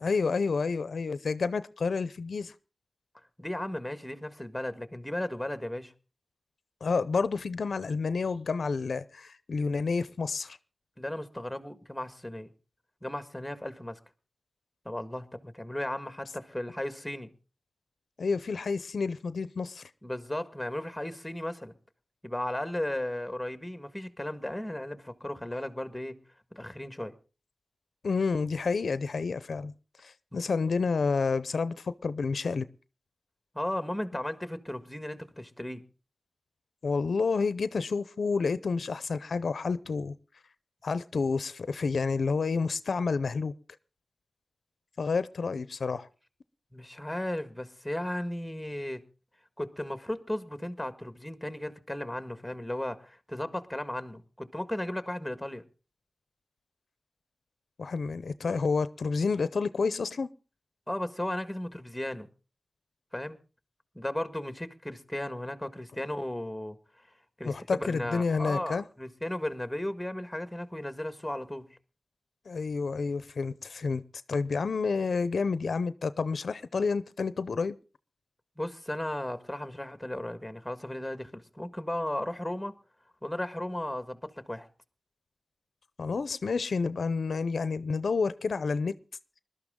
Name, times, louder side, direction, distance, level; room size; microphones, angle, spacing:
voice 1, 0.0-2.5 6.8-10.6 18.2-19.8 28.0-29.7 30.0-32.7 36.8-40.1 40.8-43.5 45.0-46.1 57.8-60.3 67.5-68.9 72.5-74.0 74.3-77.8 86.0-88.9, left 4 dB, 90° left, 0.6 m, -29 dB
voice 2, 3.4-5.9 11.0-12.5 13.0-14.0 14.9-17.3 20.0-21.7 22.2-26.2 26.5-27.1 30.3-30.4 33.5-35.8 46.7-49.0 49.6-55.6 60.9-62.3 63.1-63.4 64.0-66.8 67.4-71.7 78.6-82.7 83.2-84.7, left 1 dB, 5° left, 1.6 m, -35 dB
21.0 x 12.5 x 3.7 m
wide cardioid pair, 65°, 0 cm